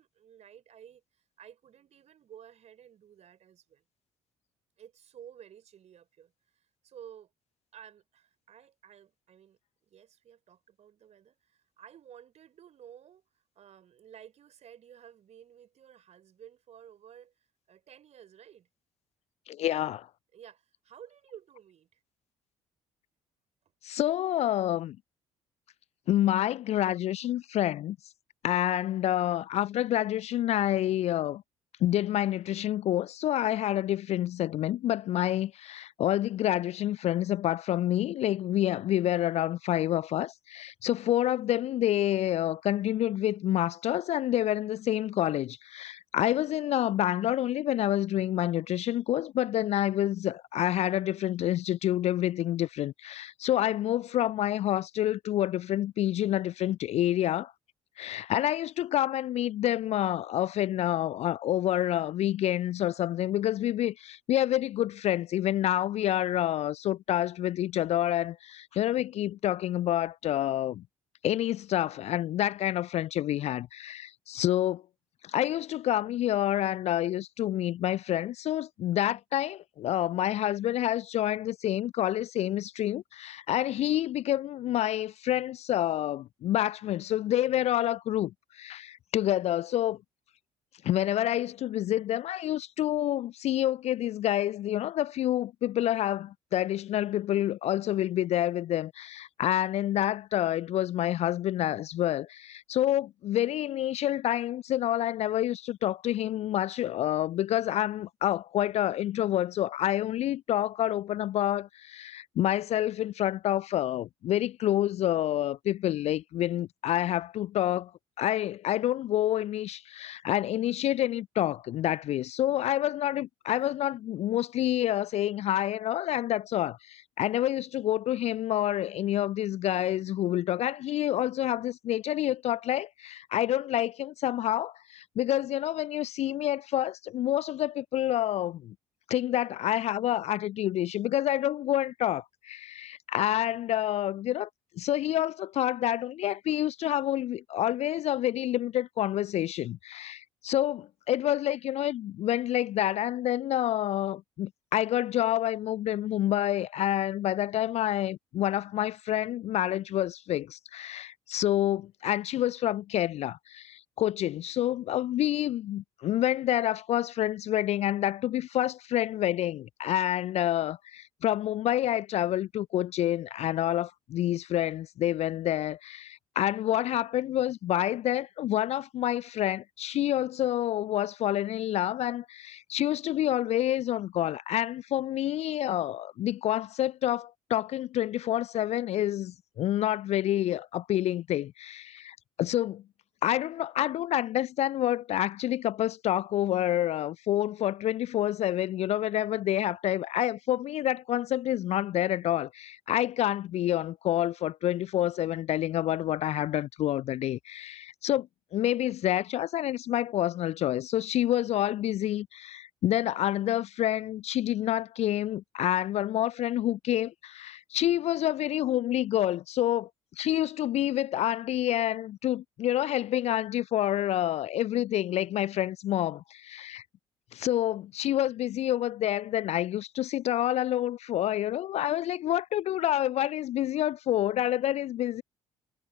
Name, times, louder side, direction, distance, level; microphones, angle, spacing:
voice 1, 0.0-3.8 4.8-7.3 7.7-13.2 13.5-18.7 20.3-22.0 123.6-123.7 124.6-124.7, right 9 dB, 45° right, 4.5 m, -53 dB
voice 2, 19.5-20.1 23.8-25.0 26.1-28.0 28.4-31.4 31.8-57.5 58.0-70.8 71.2-74.8 75.2-90.0 90.8-117.9 118.2-138.7 139.1-144.5 144.8-192.8 193.2-219.9 220.2-226.8 227.3-235.2, left 13 dB, 45° left, 0.4 m, -28 dB
figure-of-eight pair, 50°, 16 cm